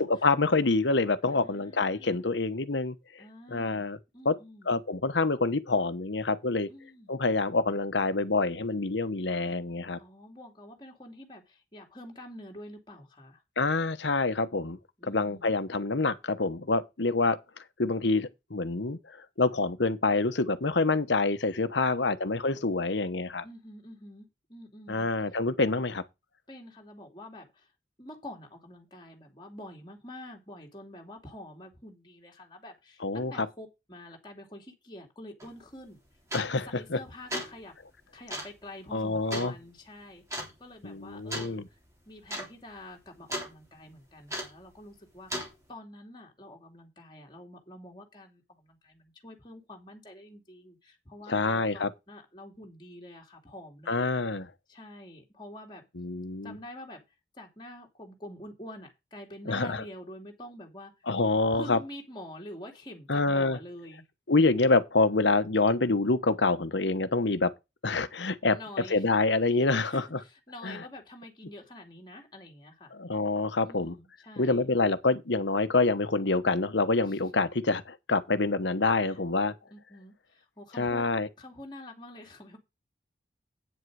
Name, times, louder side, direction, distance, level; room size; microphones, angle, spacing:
voice 1, 0.2-2.9 3.5-4.0 4.2-4.4 4.7-6.7 7.1-10.0 13.6-14.8 15.1-17.4 17.8-23.4 24.9-26.0 33.0-33.5 36.3-37.0 38.9-39.5 40.8-41.7 51.3-51.9 53.9-54.5 56.0-56.6 59.5-59.8 61.1-61.8 63.1-63.6 64.3-67.5 67.8-68.6 68.9-70.0 70.6-70.8 72.9-74.0 74.4-79.5 80.8-81.3, left 3 dB, 75° left, 1.1 m, -26 dB
voice 2, 1.2-2.3 3.2-3.9 4.1-4.7 6.7-7.2 10.0-13.4 15.0-15.6 21.8-22.1 23.4-25.1 26.5-27.7 28.0-36.0 36.7-37.7 38.1-41.8 42.1-54.2 54.7-55.9 56.4-57.0 57.3-60.9 61.5-64.0 68.5-69.1 69.8-73.0 73.7-74.7 77.1-77.2 79.0-79.2 79.7-81.1 81.4-82.6, left 1 dB, 25° left, 2.5 m, -47 dB
sound 1, 35.4-35.5 36.3-36.7 37.1-37.6 38.3-38.6 39.3-39.5 40.3-40.5 41.3-41.5 41.8-41.9 42.2-42.5 42.8-43.5 44.3-44.6 45.3-45.5, equal, 15° right, 3.5 m, -35 dB
9.0 x 7.8 x 4.8 m
head